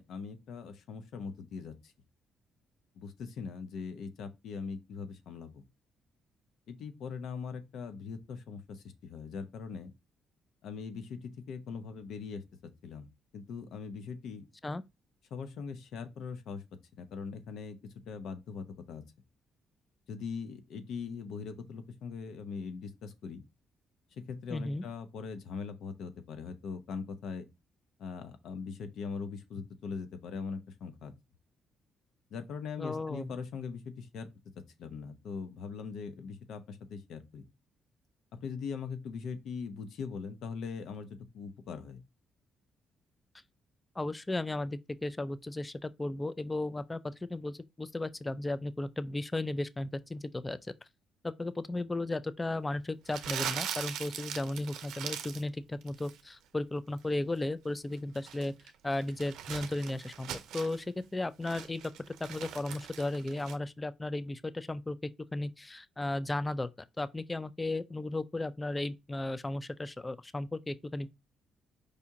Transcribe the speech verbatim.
আমি একটা আ সমস্যার মধ্য দিয়ে যাচ্ছি। বুঝতেছি না যে এই চাপটি আমি কিভাবে সামলাবো? এটি পরে না আমার একটা বৃহত্তর সমস্যার সৃষ্টি হয়। যার কারণে আমি এই বিষয়টি থেকে কোনোভাবে বেরিয়ে আসতে চাচ্ছিলাম। কিন্তু আমি বিষয়টি আচ্ছা, সবার সঙ্গে শেয়ার করারও সাহস পাচ্ছি না। কারণ এখানে কিছুটা বাধ্যবাধকতা আছে। যদি এটি বহিরাগত লোকের সঙ্গে আমি ডিসকাস করি, সেক্ষেত্রে হু, হু, অনেকটা পরে ঝামেলা পোহাতে হতে পারে। হয়তো কান কথায় আ আ বিষয়টি আমার অফিস পর্যন্ত চলে যেতে পারে, এমন একটা সংখ্যা আছে। যার কারণে আমি স্থানীয় ও কারো সঙ্গে বিষয়টি শেয়ার করতে চাচ্ছিলাম না। তো ভাবলাম যে বিষয়টা আপনার সাথেই শেয়ার করি। আপনি যদি আমাকে একটু বিষয়টি বুঝিয়ে বলেন তাহলে আমার জন্য খুব উপকার হয়। অবশ্যই আমি আমার দিক থেকে সর্বোচ্চ চেষ্টাটা করব এবং আপনার কথা শুনে বুঝে বুঝতে পারছিলাম যে আপনি কোন একটা বিষয় নিয়ে বেশ খানিকটা চিন্তিত হয়ে আছেন। তো আপনাকে প্রথম এই বলব যে এতটা মানসিক চাপ নেবেন না। কারণ পরিস্থিতি যেমনই হোক না কেন একটুখানি ঠিকঠাক মতো পরিকল্পনা করে এগোলে পরিস্থিতি কিন্তু আসলে আ নিজের নিয়ন্ত্রণে নিয়ে আসা সম্ভব। তো সেক্ষেত্রে আপনার এই ব্যাপারটাতে আপনাকে পরামর্শ দেওয়ার আগে আমার আসলে আপনার এই বিষয়টা সম্পর্কে একটুখানি আ জানা দরকার। তো আপনি কি আমাকে অনুগ্রহ করে আপনার এই আ সমস্যাটা স সম্পর্কে একটুখানি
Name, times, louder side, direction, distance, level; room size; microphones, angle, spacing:
voice 1, 0.0-1.9 3.0-5.6 6.7-9.9 10.6-13.1 13.3-14.5 15.3-16.6 17.0-19.0 20.1-23.4 24.3-27.5 28.0-31.1 32.3-34.3 34.6-37.4 38.3-42.0, left 5 dB, 75° left, 0.8 m, -41 dB
voice 2, 24.5-24.8 32.8-33.4 44.0-50.6 51.2-58.5 58.8-60.9 61.1-61.9 62.2-65.0 65.3-66.7 67.0-71.1, left 2 dB, 15° left, 0.4 m, -35 dB
Crumpling crinkling, 53.1-55.5 55.8-56.2 57.9-60.8 61.2-63.6, right 9 dB, 85° right, 0.6 m, -40 dB
5.1 x 2.8 x 3.6 m
cardioid pair, 90°, 0 cm